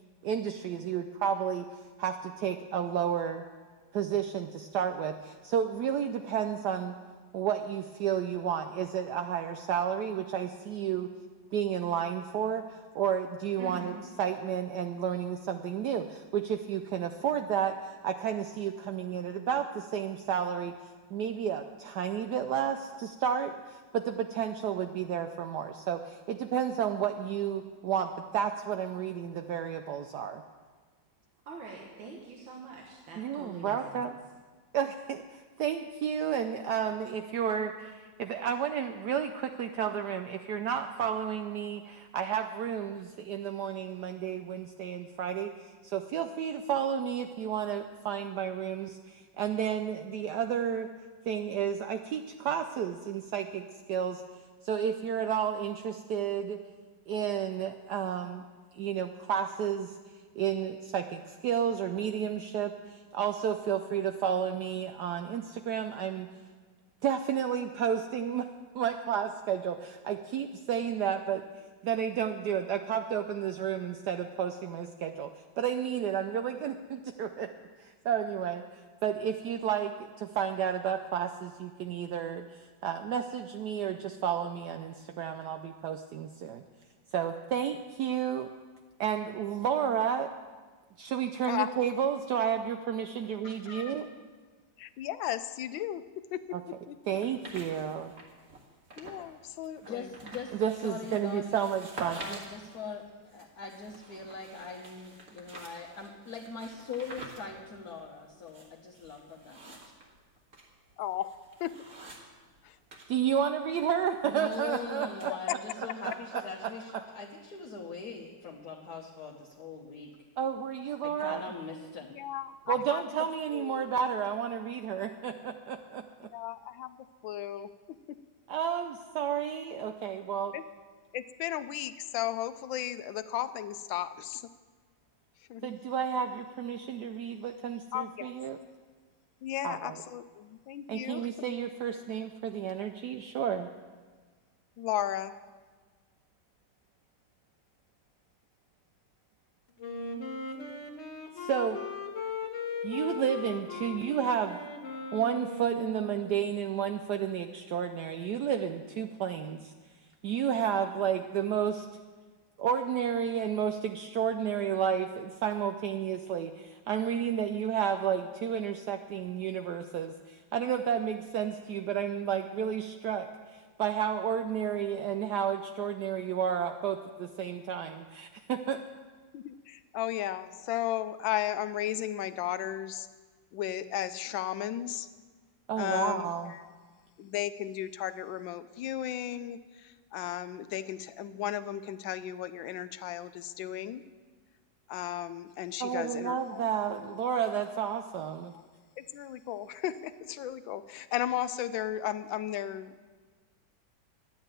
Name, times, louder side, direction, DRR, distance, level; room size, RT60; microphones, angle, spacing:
voice 1, 0.2-3.4 3.9-6.9 7.3-11.1 11.5-13.9 14.2-20.7 21.1-30.4 33.2-34.1 34.7-50.9 51.3-54.2 54.6-56.6 57.1-58.4 58.7-60.0 60.3-66.3 67.0-68.5 68.7-71.4 71.8-75.3 75.6-77.5 77.8-78.6 79.0-82.4 82.8-86.6 87.1-88.5 89.0-90.3 91.0-94.0 96.5-96.6 97.1-98.1 100.6-102.4 113.1-115.3 115.8-117.0 120.4-121.4 122.7-126.3 128.5-130.5 135.6-138.6 139.6-140.0 140.9-143.7 151.4-151.8 152.8-154.6 155.1-159.7 160.2-161.9 162.6-178.8 185.7-186.5 195.8-198.5, right 8 dB, 70° right, 7 dB, 1.0 m, -31 dB
voice 2, 13.6-13.9 31.5-34.1, right 4 dB, 85° right, -1 dB, 2.1 m, -44 dB
voice 3, 93.4-93.9 99.8-101.6 102.1-103.0 103.3-109.9 114.2-120.1 121.0-122.1, left 5 dB, 55° left, -1 dB, 1.5 m, -42 dB
voice 4, 94.8-97.0 99.0-100.1 111.0-111.3 111.6-111.8 112.6-112.7 115.5-115.6 122.1-123.0 123.5-123.9 126.3-127.0 127.2-128.2 130.5-130.6 131.1-134.5 135.5-135.7 137.9-138.3 139.4-141.5 144.8-145.4 179.3-183.1 183.5-185.1 185.8-186.6 187.2-194.0 194.9-197.2 198.4-198.7 199.0-203.0, left 12 dB, 85° left, 13 dB, 1.4 m, -35 dB
sound 1, 97.0-99.3 99.6-113.1 113.4-115.3, right 2 dB, 50° right, 2.2 m, -49 dB
Wind instrument woodwind instrument, 149.8-156.5, left 4 dB, 40° left, 1.3 m, -38 dB
11.5 x 8.8 x 8.9 m, 1.4 s
omnidirectional pair, 2.1 m